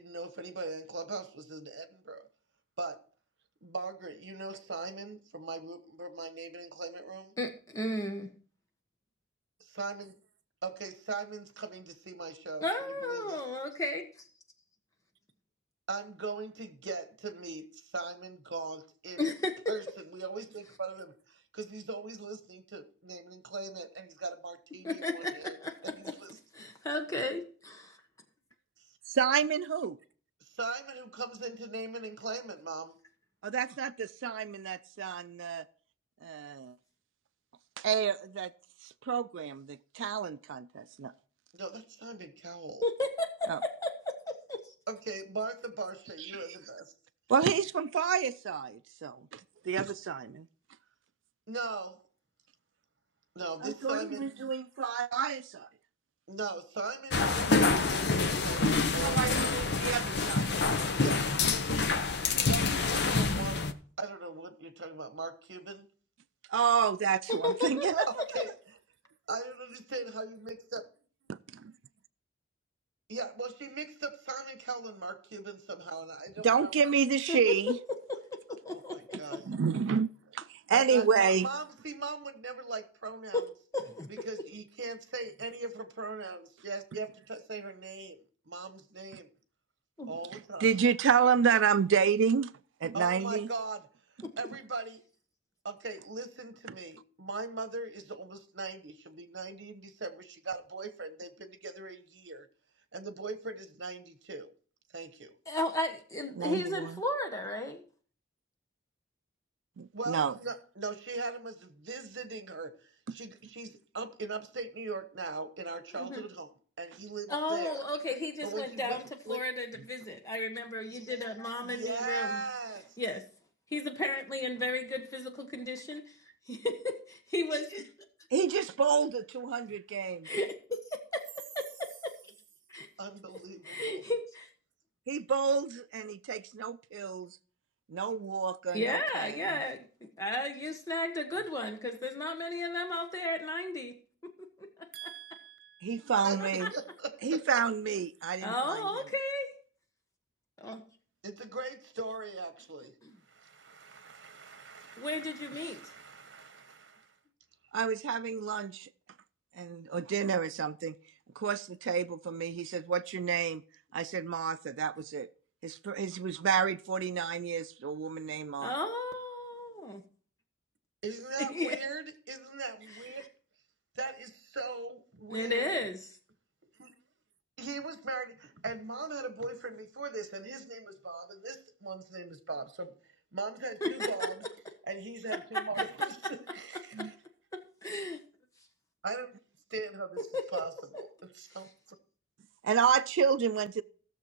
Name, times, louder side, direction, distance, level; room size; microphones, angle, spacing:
voice 1, 0.0-2.3 2.8-3.0 3.6-7.3 9.6-10.1 10.6-13.4 15.9-19.3 19.7-26.4 30.4-33.0 41.5-42.8 44.9-46.9 51.5-52.0 53.3-54.3 56.3-59.6 60.9-61.3 62.5-63.6 64.0-65.9 68.1-68.5 69.3-70.8 73.1-76.7 78.7-79.5 80.7-83.5 84.1-88.2 88.4-89.3 90.1-90.7 92.9-93.8 94.4-95.0 95.6-102.5 102.9-104.5 104.9-105.4 109.9-116.5 116.8-117.8 118.4-119.0 119.2-119.4 121.6-123.0 133.0-134.0 144.9-147.4 151.2-152.9 153.3-157.1 171.0-173.2 173.9-175.8 176.8-176.9 177.6-182.9 183.3-184.4 184.8-187.1 189.0-189.3 189.7-191.7, right 3 dB, 65° right, 1.2 m, -39 dB
voice 2, 7.4-8.3 12.6-14.1 19.2-19.7 24.8-26.1 26.5-28.0 42.8-43.9 44.3-44.7 67.3-68.0 77.3-77.6 78.1-78.2 78.5-79.2 83.3-83.4 83.7-84.1 90.0-90.1 94.2-94.3 105.5-107.8 115.9-116.2 117.3-119.0 119.3-122.4 123.0-123.2 123.7-126.0 126.5-127.9 130.3-131.2 131.5-132.1 132.7-132.9 133.6-134.5 138.7-143.9 144.4-144.7 146.4-146.7 148.4-149.5 150.6-150.8 155.0-155.9 168.6-170.0 171.5-171.8 175.3-176.0 183.8-184.1 185.3-185.8 187.0-187.1 187.5-188.2 190.3-190.6, left 1 dB, 15° left, 1.2 m, -34 dB
voice 3, 29.1-30.0 33.4-35.7 36.2-36.8 37.8-38.5 38.8-41.1 43.5-43.6 46.2-46.4 47.3-50.5 53.6-55.7 59.0-60.6 66.5-68.1 76.4-77.8 79.5-81.5 90.6-92.5 92.8-93.5 96.7-96.8 106.4-107.0 109.8-110.3 128.3-130.2 135.1-135.7 136.1-137.4 137.9-139.4 145.8-146.7 147.2-148.9 157.7-158.9 159.6-161.0 161.4-163.6 163.9-165.3 165.6-168.7 186.9-187.1 192.6-193.8, right 7 dB, 85° right, 0.4 m, -29 dB
sound 1, 57.1-63.7, left 3 dB, 60° left, 1.0 m, -27 dB
16.0 x 6.9 x 4.5 m
head